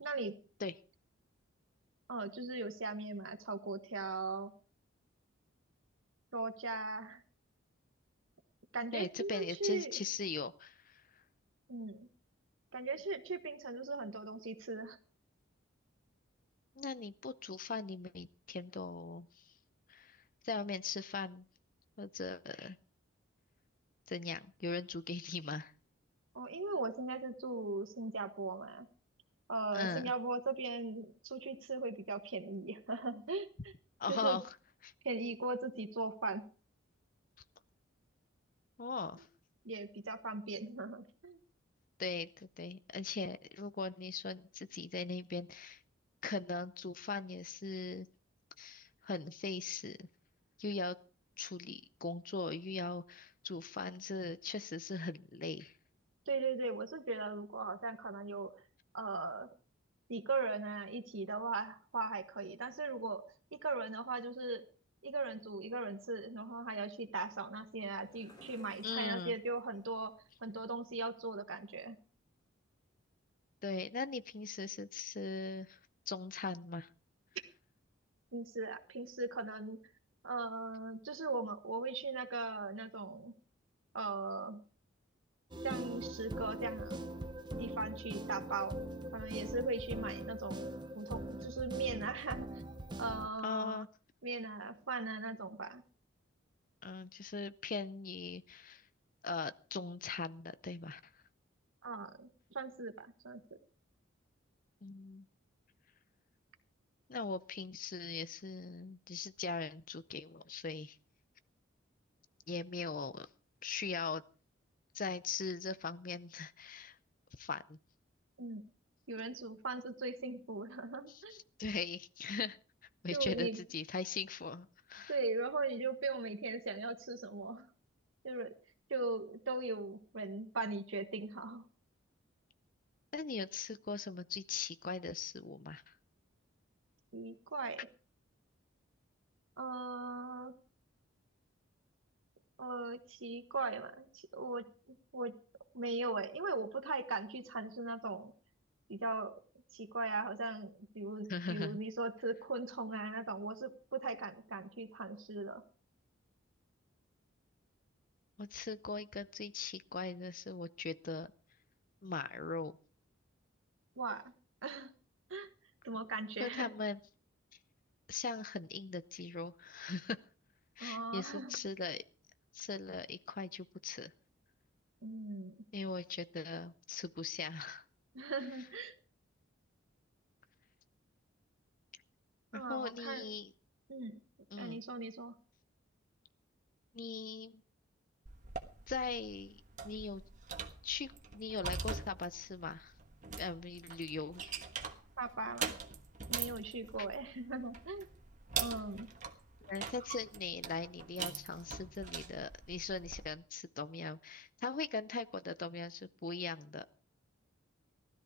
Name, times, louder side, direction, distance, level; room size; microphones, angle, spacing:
voice 1, 0.0-0.3 2.1-4.5 6.3-7.2 8.7-9.9 11.7-12.1 12.7-15.0 26.3-28.9 29.5-33.7 34.1-34.4 35.0-36.4 39.6-41.4 56.3-58.5 58.9-59.5 60.1-63.2 63.6-64.6 65.0-70.1 70.4-72.0 78.3-79.8 80.2-83.3 83.9-84.6 85.6-87.1 87.6-88.8 89.1-90.7 90.9-92.6 93.0-93.8 94.2-95.8 101.8-103.4 118.4-118.6 119.1-121.4 123.1-123.6 125.1-127.7 128.2-128.5 128.9-131.7 137.1-137.8 139.6-140.5 142.6-144.7 145.1-145.4 145.7-148.3 148.9-149.3 149.7-155.6 164.0-164.2 164.6-164.9 165.3-165.5 165.8-166.7 170.8-171.5 175.0-175.6 178.1-178.9 182.5-183.3 183.9-184.2 184.6-185.3 195.2-195.7 196.3-198.1 198.6-199.1, right 3 dB, 80° right, 1.5 m, -39 dB
voice 2, 8.9-11.0 16.8-19.3 19.9-20.2 20.4-21.5 22.0-22.8 24.1-25.7 29.7-30.1 34.0-34.4 34.8-34.9 38.8-39.3 42.0-45.8 46.2-48.1 48.6-50.1 50.6-51.0 51.4-55.7 68.8-69.4 73.6-75.8 76.1-76.9 93.4-93.9 96.8-98.8 99.2-101.0 104.8-105.3 107.1-111.0 112.5-113.3 113.6-114.2 114.9-117.0 117.4-117.8 121.1-121.2 121.6-122.6 123.0-125.2 133.1-135.9 151.3-151.8 158.4-161.3 162.0-162.7 166.4-167.0 168.1-170.2 170.8-172.0 172.5-174.1 175.7-177.8 182.5-183.5 184.5-184.8 186.9-187.6 188.9-189.6 189.8-190.2 190.8-192.9 193.4-194.5 199.7-206.9, left 4 dB, 40° left, 0.6 m, -40 dB
sound 1, 67.2-70.8, left 1 dB, 20° left, 3.8 m, -63 dB
sound 2, 85.5-93.3, right 1 dB, 20° right, 0.7 m, -42 dB
sound 3, 188.3-203.3, right 6 dB, 35° right, 1.3 m, -44 dB
16.5 x 13.0 x 4.8 m
head